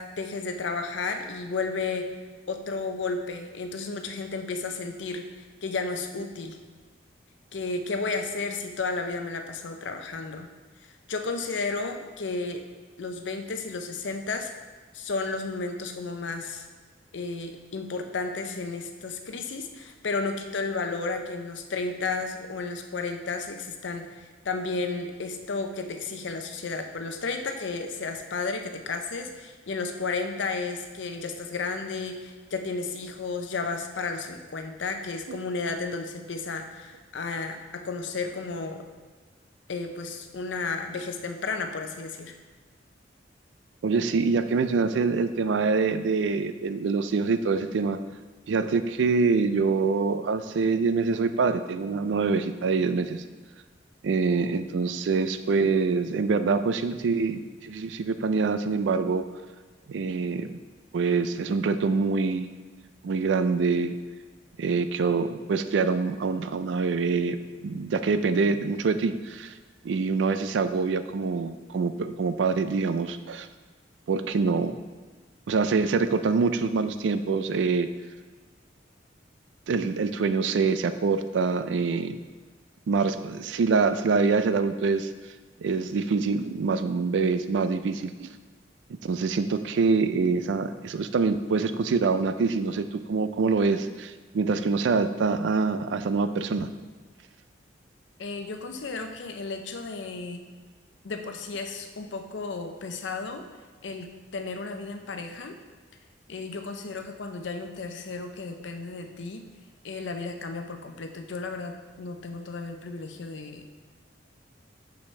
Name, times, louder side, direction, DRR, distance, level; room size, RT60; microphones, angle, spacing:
voice 1, 0.0-2.1 2.5-6.6 7.5-10.5 11.1-12.6 13.0-14.5 14.9-16.6 17.1-38.8 39.7-42.3 98.2-100.4 101.0-103.4 103.8-105.6 106.3-109.4 109.8-113.7, left 3 dB, 80° left, 6 dB, 0.6 m, -33 dB
voice 2, 43.8-48.0 48.5-53.2 54.0-59.2 59.9-60.5 60.9-62.5 63.0-63.9 64.6-69.5 69.8-73.5 74.1-74.7 75.5-77.9 79.7-82.2 82.9-85.1 85.6-88.3 89.0-96.7, right 4 dB, 80° right, 11 dB, 0.4 m, -25 dB
6.1 x 6.0 x 3.2 m, 1.4 s
head